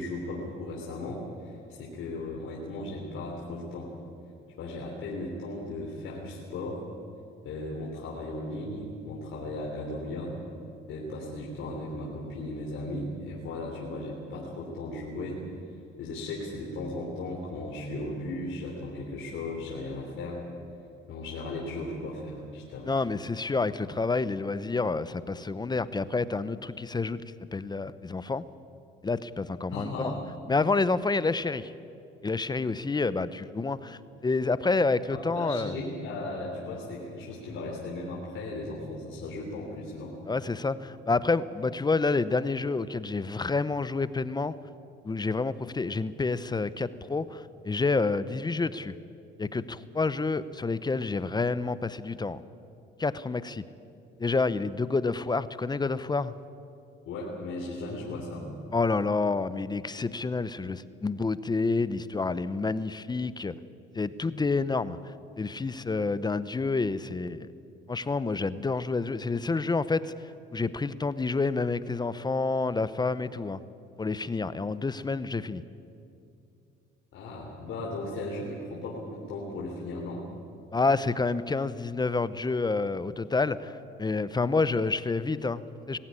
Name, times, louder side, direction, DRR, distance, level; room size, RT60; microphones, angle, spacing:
voice 1, 0.0-3.9 4.6-6.8 7.4-10.4 10.9-15.4 16.0-20.4 21.1-23.1 29.7-30.2 35.1-40.1 57.1-58.5 77.1-80.2, left 2 dB, 70° left, -3 dB, 3.8 m, -36 dB
voice 2, 22.8-27.2 27.5-28.4 29.0-30.1 30.5-31.7 32.2-35.7 40.3-44.6 45.0-48.9 49.4-52.4 53.0-53.6 54.2-56.3 58.7-63.5 63.9-67.5 67.9-73.6 74.0-75.6 80.7-86.0, left 3 dB, 20° left, 15 dB, 0.7 m, -28 dB
20.0 x 16.0 x 9.9 m, 2.5 s
cardioid pair, 95°, 21 cm